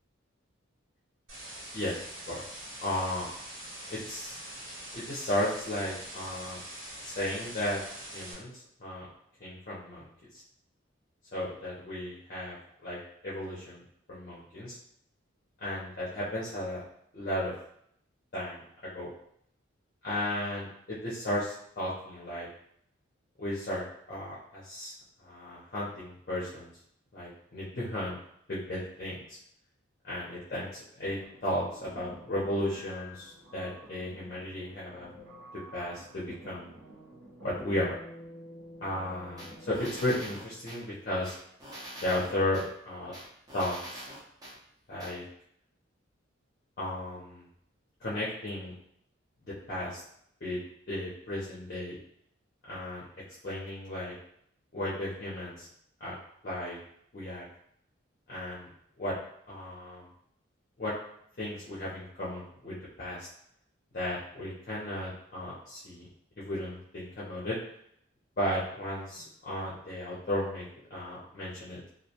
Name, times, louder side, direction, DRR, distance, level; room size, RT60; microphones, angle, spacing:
sound 1, 1.3-8.3, right 1 dB, 80° right, 1.1 m, -44 dB
voice 1, 2.8-3.3 3.9-4.4 4.9-6.6 7.0-7.8 8.1-9.1 9.4-10.1 10.3-10.4 11.3-12.6 12.8-13.8 14.1-14.8 15.6-16.8 17.1-17.5 18.3-19.1 20.0-22.5 23.4-24.9 25.2-26.7 27.1-28.2 28.5-29.4 30.0-35.1 35.7-36.7 37.4-37.9 38.8-41.3 42.0-43.1 43.5-44.1 44.9-45.2 46.8-47.5 48.0-48.7 49.7-50.0 50.4-50.6 50.9-52.0 52.7-53.1 53.4-54.1 54.7-55.7 56.0-56.1 56.4-56.8 57.1-57.4 58.3-58.7 59.0-59.1 59.5-60.0 60.8-60.9 61.4-63.3 63.9-66.1 66.4-67.6 68.4-71.9, left 1 dB, 45° left, -8 dB, 0.6 m, -34 dB
sound 2, 31.1-40.6, equal, 60° right, 0.7 m, -50 dB
sound 3, 39.4-40.8 41.2-42.7 43.1-44.5 45.0-45.1, right 1 dB, 20° right, 0.6 m, -44 dB
2.3 x 2.1 x 2.8 m, 0.70 s
head